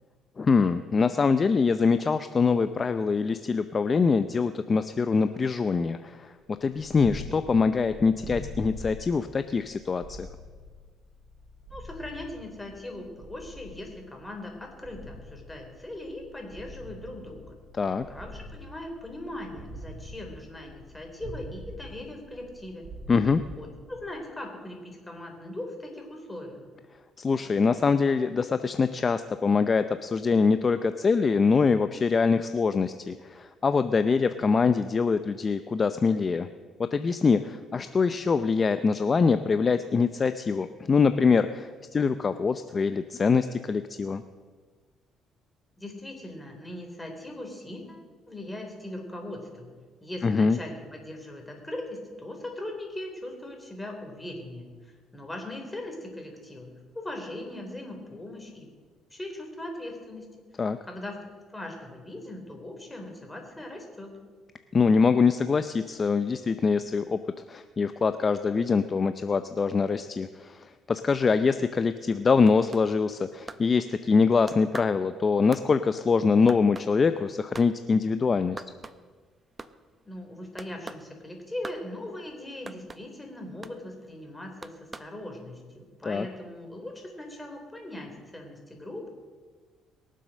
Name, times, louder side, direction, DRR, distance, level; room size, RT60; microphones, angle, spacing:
voice 1, 0.4-6.3 6.6-10.3 17.8-18.1 23.1-23.4 27.2-36.5 36.8-44.2 50.2-50.6 60.6-60.8 64.7-67.2 67.5-78.6 86.1-86.3, left 5 dB, 35° left, 11 dB, 0.6 m, -24 dB
Purr, 6.8-24.2, equal, 50° right, 5.2 m, -44 dB
voice 2, 11.7-17.6 18.1-22.9 23.6-26.7 45.8-49.7 50.0-58.7 59.1-60.5 60.9-61.2 61.5-64.1 80.1-89.1, left 1 dB, 10° left, 2 dB, 3.8 m, -40 dB
sound 1, 72.2-74.2 74.5-77.7 78.0-78.1 78.4-79.2 79.4-80.0 80.6-81.1 81.6-81.8 82.7-83.1 83.6-83.8 84.6-85.1, right 3 dB, 25° right, 0.7 m, -42 dB
22.0 x 7.7 x 6.5 m, 1.5 s
cardioid pair, 90°, 0 cm